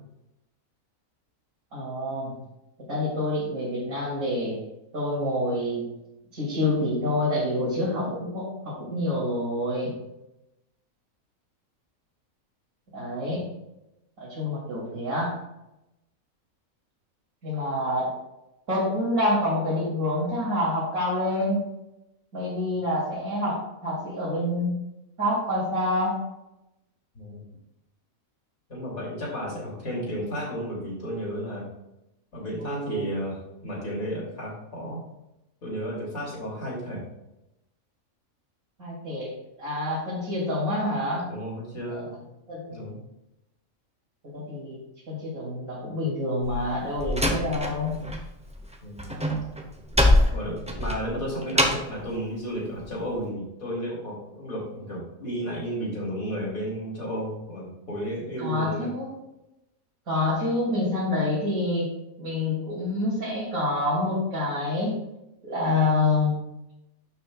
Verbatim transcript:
Ờ, người ta thì tôi định về Việt Nam để tôi ngồi chill chill tí thôi, tại vì hồi trước học cũng học cũng nhiều rồi. Đấy, nói chung là kiểu thế á. Nhưng mà tôi cũng đang có một cái định hướng chắc là học cao lên, maybe là sẽ học thạc sĩ ở bên Pháp coi sao. Ừ. Nếu mà vậy chắc bà sẽ học thêm tiếng Pháp đúng không? Bởi vì tôi nhớ là ở bên Pháp thì Ừ, ờ, mà tiếng đấy lại khá khó. Tôi nhớ là tiếng Pháp sẽ có hai thể. hai thể à, phân chia giống á hả? Đúng không? Chưa? ờ, thật, Giống. thật ra thì phân chia giống nó cũng bình thường mà đâu đến nỗi đâu. Ừ. Ở đ- mà nếu mà tôi sang bên Anh ấy, mà tôi muốn đi du lịch ở châu Âu thì tôi liệu có được kiểu đi lại như bình thường giống người ở bên châu Âu hoặc là khối e u Có không chứ, nhỉ? có chứ, mình sang đấy thì mình cũng sẽ có một cái là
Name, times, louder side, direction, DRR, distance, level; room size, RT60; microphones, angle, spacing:
voice 1, 1.7-2.3 2.9-4.6 4.9-5.9 6.3-9.9 12.9-13.4 14.2-15.4 17.4-18.1 18.7-21.6 22.3-24.7 25.2-26.2 32.6-33.0 38.8-39.3 39.6-41.2 41.9-42.0 42.5-42.9 44.3-44.8 45.1-47.9 58.4-59.1 60.1-65.0 65.4-66.3, left 1 dB, 80° right, -10 dB, 3.3 m, -27 dB
voice 2, 27.2-27.5 28.7-31.7 32.3-35.0 35.6-37.0 41.2-42.2 42.7-43.0 48.8-49.2 50.3-58.9, equal, 85° left, -4 dB, 3.4 m, -33 dB
Slam, 46.4-48.2 48.5-52.0, left 1 dB, 5° right, 0.8 m, -24 dB
11.5 x 7.3 x 2.4 m, 0.91 s
omnidirectional pair, 1.5 m